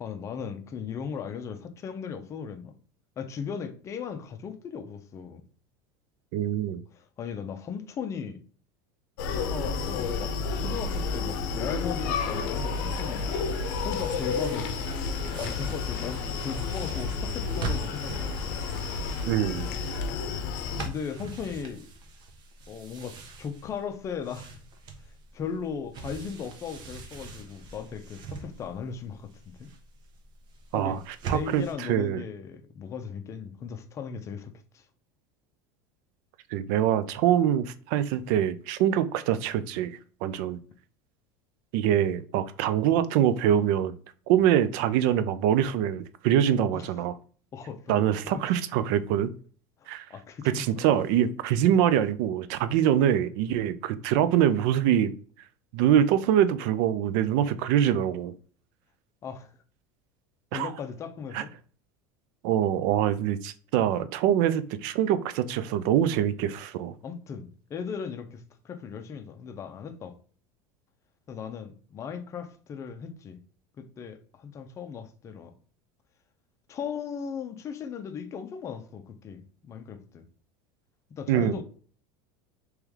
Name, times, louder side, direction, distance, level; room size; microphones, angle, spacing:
voice 1, 0.0-2.8 3.2-5.4 6.9-8.4 9.4-13.4 13.8-14.7 15.3-18.4 20.8-21.9 22.7-24.6 25.3-29.7 30.7-31.0 31.3-34.8 44.4-44.5 46.7-46.9 47.5-48.4 49.8-50.9 59.2-59.5 60.5-61.5 67.0-70.1 71.3-73.4 73.8-75.5 76.7-80.3 81.1-81.6, left 6 dB, 25° left, 0.5 m, -37 dB
voice 2, 6.3-6.8 19.2-19.7 30.7-32.2 36.5-40.6 41.7-43.9 44.3-47.1 47.9-49.3 49.9-50.1 50.4-55.1 55.7-58.3 60.5-60.7 61.3-61.4 62.4-66.9 81.3-81.6, right 10 dB, 65° right, 0.4 m, -24 dB
Screaming, 9.2-20.9, left 5 dB, 75° left, 0.6 m, -31 dB
sound 1, 12.1-19.3, right 4 dB, 80° right, 1.2 m, -50 dB
sound 2, 13.7-31.7, right 4 dB, 40° right, 0.7 m, -42 dB
3.2 x 3.0 x 3.5 m
supercardioid pair, 140°, 11 cm